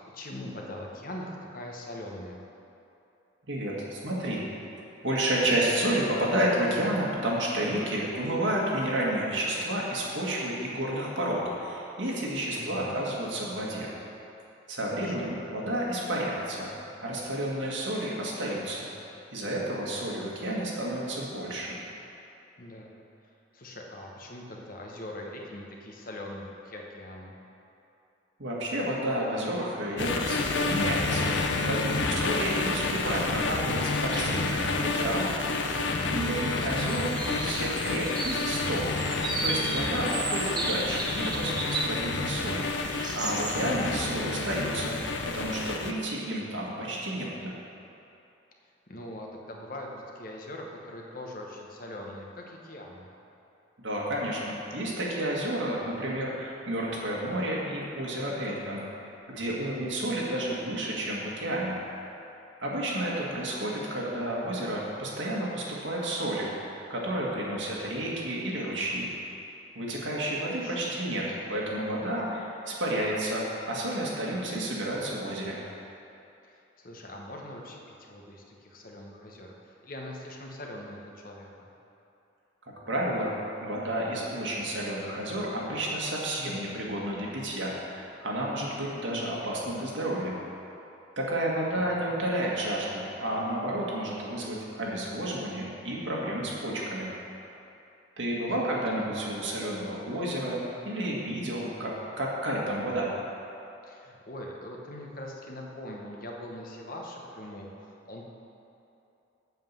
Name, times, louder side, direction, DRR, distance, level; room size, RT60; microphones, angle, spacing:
voice 1, 0.1-2.4 12.5-13.0 14.9-15.5 22.6-22.9 23.5-27.4 31.9-32.2 43.5-43.9 48.9-53.1 59.6-59.9 70.5-71.0 76.5-81.7 86.4-86.7 91.7-92.2 98.7-99.1 103.8-108.3, left 1 dB, 50° left, 0 dB, 1.1 m, -42 dB
voice 2, 3.5-4.4 5.0-13.9 14.7-16.7 17.0-18.8 19.3-21.7 28.4-35.4 36.1-38.9 39.1-47.5 53.8-58.8 59.3-61.8 62.6-69.1 69.8-75.6 82.9-83.3 83.6-90.4 91.2-97.1 98.2-100.6 100.9-103.1, right 1 dB, 90° right, -4 dB, 1.8 m, -31 dB
sound 1, 30.0-45.9, left 3 dB, 70° left, 0.6 m, -30 dB
sound 2, 34.1-34.4 34.8-34.9 35.8-36.3 36.5-42.0 42.4-45.1, right 2 dB, 25° right, 0.9 m, -35 dB
7.5 x 5.8 x 7.4 m, 2.9 s
head